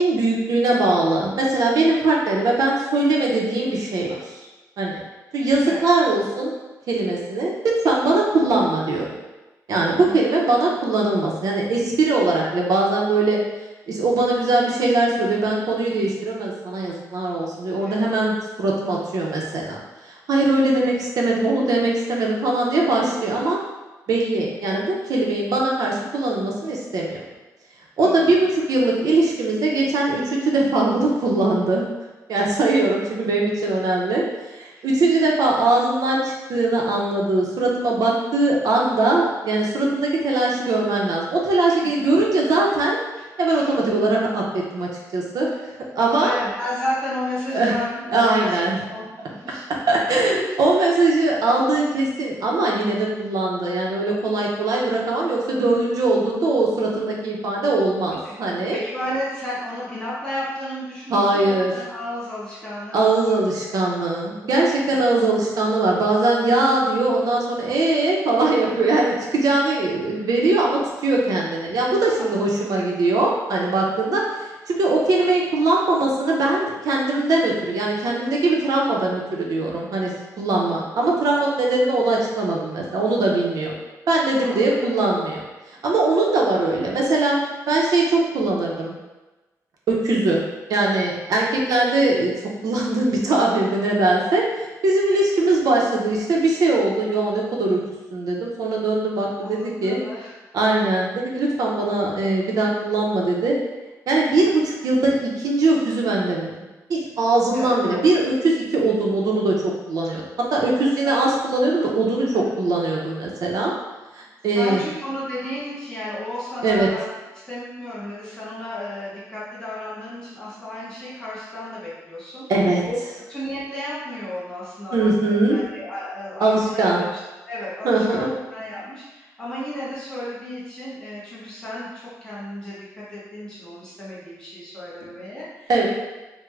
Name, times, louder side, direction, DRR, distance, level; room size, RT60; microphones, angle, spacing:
voice 1, 0.0-4.4 4.8-5.0 5.3-6.5 6.9-9.1 9.7-13.4 13.9-18.3 18.6-19.8 20.0-23.6 24.1-27.2 28.0-31.8 32.3-34.2 34.6-43.0 43.4-45.5 46.0-46.3 47.5-47.7 48.1-48.8 49.9-58.8 61.1-61.7 62.9-74.2 74.7-83.7 84.1-85.4 85.8-87.4 87.7-88.9 89.9-90.4 90.7-92.3 92.6-97.8 98.1-100.0 100.5-103.6 104.1-106.5 106.9-113.7 114.2-114.8 116.6-116.9 122.5-122.8 124.9-125.6 126.4-127.0 127.8-128.3 135.7-135.9, right 2 dB, 75° right, -2 dB, 0.7 m, -21 dB
voice 2, 28.0-28.4 33.6-33.7 34.8-34.9 41.8-41.9 43.5-43.8 46.2-48.0 48.2-49.1 49.3-50.4 50.9-51.0 58.2-58.4 58.7-63.4 64.9-65.0 73.9-74.2 80.6-80.8 84.4-85.0 99.4-100.3 107.5-108.0 110.9-111.2 112.2-112.5 114.5-117.1 117.5-122.5 122.8-123.0 123.3-127.2 127.5-135.7, left 1 dB, 10° left, -9 dB, 0.9 m, -33 dB
3.5 x 2.1 x 3.2 m, 1.1 s
wide cardioid pair, 150°, 6 cm